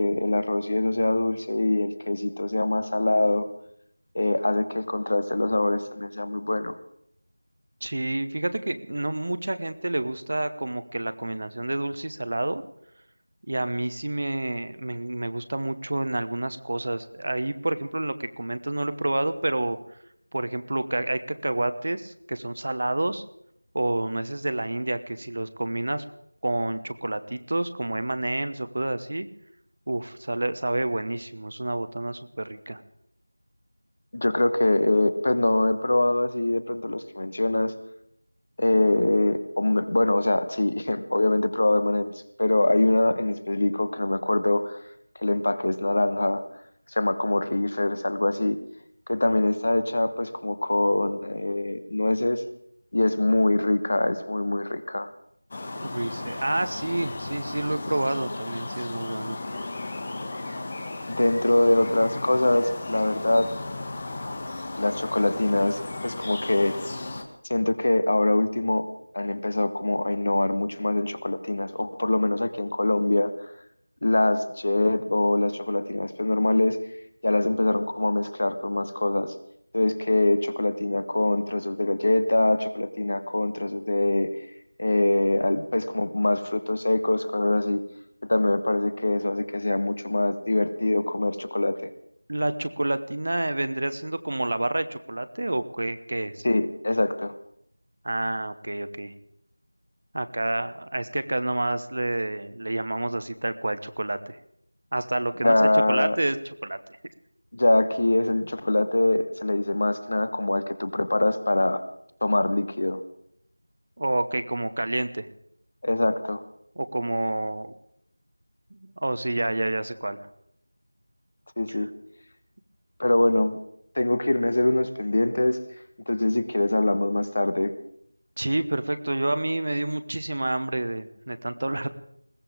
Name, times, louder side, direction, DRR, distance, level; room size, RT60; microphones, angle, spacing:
voice 1, 0.0-3.5 4.1-6.7 34.1-37.7 38.6-42.1 42.4-44.8 45.2-46.4 46.9-48.6 49.1-52.4 52.9-55.1 61.1-63.5 64.8-66.8 67.5-68.9 69.1-73.3 74.0-76.8 77.2-79.3 79.7-84.3 84.8-87.8 88.3-91.9 96.4-97.3 105.4-106.2 107.5-111.8 112.2-113.0 115.8-116.4 121.6-121.9 123.0-123.6 123.9-125.6 126.1-127.7, left 2 dB, 45° left, 12 dB, 1.1 m, -23 dB
voice 2, 7.8-12.6 13.5-19.8 20.3-23.2 23.7-26.0 26.4-29.3 29.9-32.8 55.7-59.4 92.3-96.5 98.0-99.1 100.1-104.4 104.9-106.8 114.0-115.3 116.8-117.7 118.7-120.2 121.7-121.8 128.4-131.9, right 1 dB, 45° right, 11 dB, 1.0 m, -29 dB
sound 1, 55.5-67.2, left 2 dB, 25° left, 1.4 m, -35 dB
21.0 x 17.5 x 3.6 m, 0.71 s
figure-of-eight pair, 175°, 0 cm